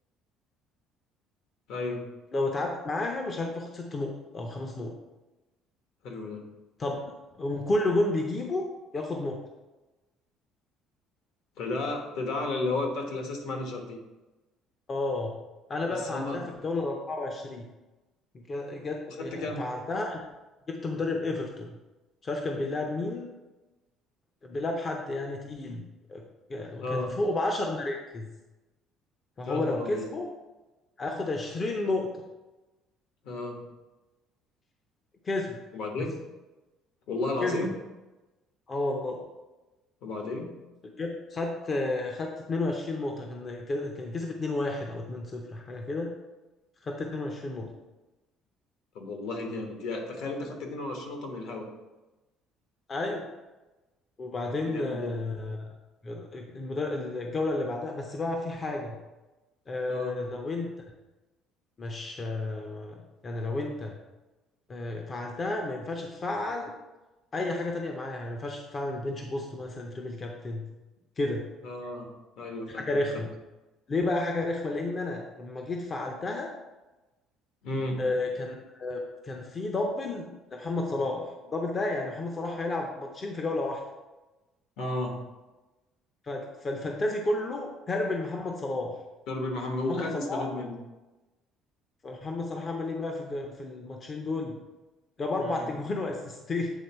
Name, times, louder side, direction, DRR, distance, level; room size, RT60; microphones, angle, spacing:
voice 1, 1.7-2.1 6.0-6.5 11.6-14.0 15.9-16.4 19.1-19.7 26.8-27.1 29.5-30.1 33.2-33.6 35.7-36.2 37.1-37.7 40.0-40.6 48.9-51.7 54.6-55.2 59.9-60.1 71.6-72.1 72.4-73.0 77.6-78.1 84.8-85.2 89.3-90.7 95.4-95.7, left 2 dB, 65° left, 2 dB, 1.3 m, -33 dB
voice 2, 2.3-4.9 6.8-7.0 7.4-8.7 8.9-9.4 14.9-15.3 15.7-17.7 18.3-20.2 20.7-21.8 22.2-23.3 24.4-25.8 26.1-26.2 26.5-28.3 29.4-30.3 31.0-32.1 35.2-35.6 36.0-36.1 37.4-37.6 38.7-39.2 41.0-46.1 46.8-47.7 52.9-53.3 54.2-55.7 56.0-59.0 59.7-60.7 61.8-63.0 63.2-64.0 64.7-66.7 67.3-70.7 71.2-71.4 72.7-73.3 73.9-76.5 78.0-83.8 86.2-88.9 89.9-90.5 92.0-94.6 95.2-96.7, left 2 dB, 25° left, 2 dB, 0.5 m, -31 dB
8.1 x 3.8 x 4.3 m, 1.1 s
cardioid pair, 170°, 0 cm